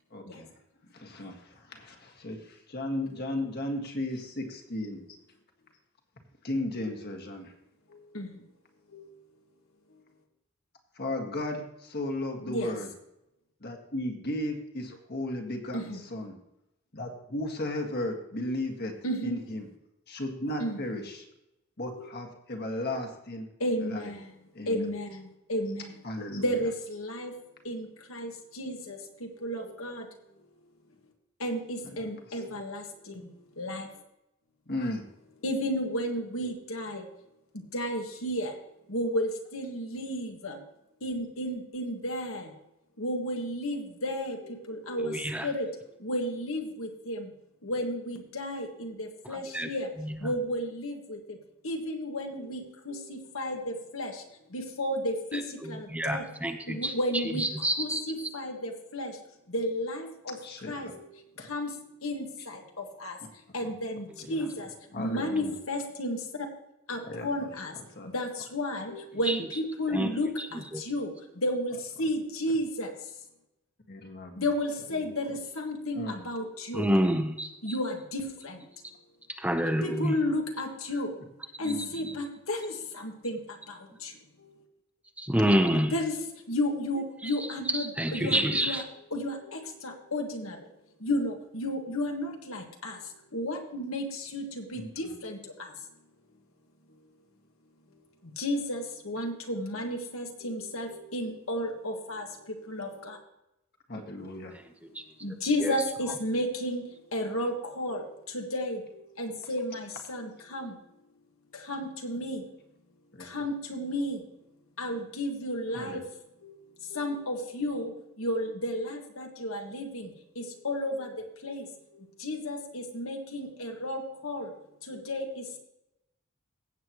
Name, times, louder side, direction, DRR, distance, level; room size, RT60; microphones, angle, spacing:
voice 1, 0.1-0.5 0.9-5.0 6.4-7.5 11.0-12.9 13.6-16.3 16.9-18.9 19.2-19.7 20.1-21.3 21.8-23.5 23.8-24.1 24.5-24.9 26.0-26.5 31.8-32.0 32.3-32.6 34.7-35.1 60.4-60.7 61.4-61.5 63.6-63.7 64.9-65.5 67.0-67.5 67.9-68.1 73.9-74.5 74.9-75.1 75.9-76.2 81.6-81.9 85.7-85.8 88.3-88.5 94.7-95.1 103.9-104.5 113.1-113.3 115.8-116.0, left 1 dB, 50° left, 3 dB, 1.8 m, -35 dB
voice 2, 19.0-19.4 20.6-20.8 22.0-22.1 22.9-23.0 23.6-24.2 24.7-25.2 25.5-25.9 26.3-27.3 27.7-30.1 31.4-33.3 33.6-33.9 35.4-37.1 37.7-38.5 38.9-40.6 41.0-42.5 43.0-45.2 45.4-45.7 46.0-47.3 47.6-49.9 50.2-51.4 51.6-54.2 54.5-55.4 55.7-56.3 56.7-57.5 57.8-59.1 59.5-60.4 60.7-61.1 61.5-61.7 62.0-63.2 63.5-64.7 65.0-66.2 66.9-67.7 68.1-71.1 71.4-72.9 74.4-77.0 77.6-78.6 79.8-81.1 81.6-83.4 83.7-84.1 85.9-86.1 86.5-88.8 89.1-90.6 91.0-93.0 93.3-95.7 98.4-102.3 102.7-103.2 105.2-106.8 107.1-108.0 108.3-108.8 109.2-110.7 111.7-112.4 113.2-114.2 114.8-116.0 116.4-116.5 116.9-120.1 120.4-121.1 121.4-121.6 122.2-124.5 124.9-125.6, left 1 dB, 75° left, 3 dB, 1.8 m, -32 dB
voice 3, 45.0-45.5 49.3-49.7 50.0-50.3 55.3-56.9 57.4-58.0 69.3-69.4 69.9-70.1 70.7-70.8 76.7-77.5 79.4-80.2 85.2-85.9 87.7-88.8 105.6-105.7, right 1 dB, 5° right, 5 dB, 0.7 m, -28 dB
16.0 x 7.9 x 3.0 m, 0.87 s
head